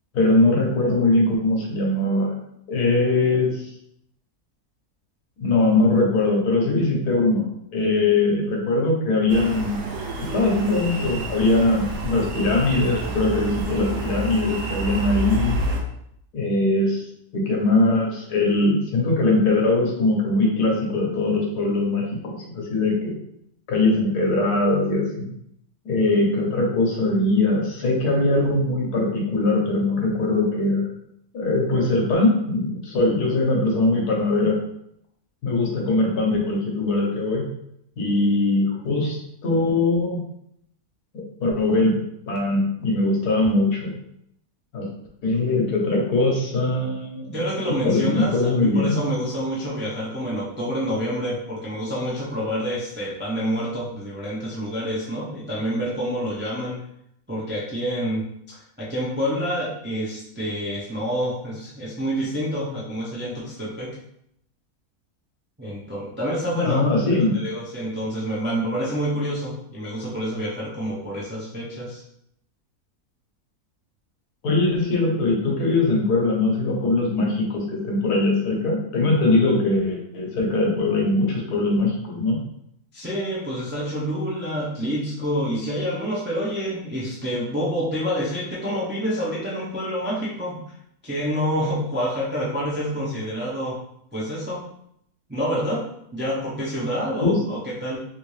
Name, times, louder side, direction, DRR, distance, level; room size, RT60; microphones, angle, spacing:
voice 1, 0.1-2.3 2.7-3.7 5.4-9.8 10.2-15.6 16.3-17.0 17.3-23.2 23.7-25.3 25.8-30.9 31.3-34.6 35.4-37.4 38.0-40.2 41.4-41.9 42.3-43.9 44.7-44.9 45.2-47.3 47.7-49.0 66.5-67.4 74.4-82.4 97.2-97.4, left 2 dB, 80° left, -1 dB, 1.5 m, -21 dB
sound 1, 9.3-15.8, right 2 dB, 90° right, 1.2 m, -29 dB
voice 2, 47.3-56.8 57.3-64.0 65.6-66.8 67.3-72.0 82.9-90.6 91.0-93.8 94.1-94.6 95.3-95.8 96.1-98.0, equal, 15° right, -6 dB, 0.4 m, -27 dB
3.4 x 2.7 x 3.1 m, 0.74 s
omnidirectional pair, 1.6 m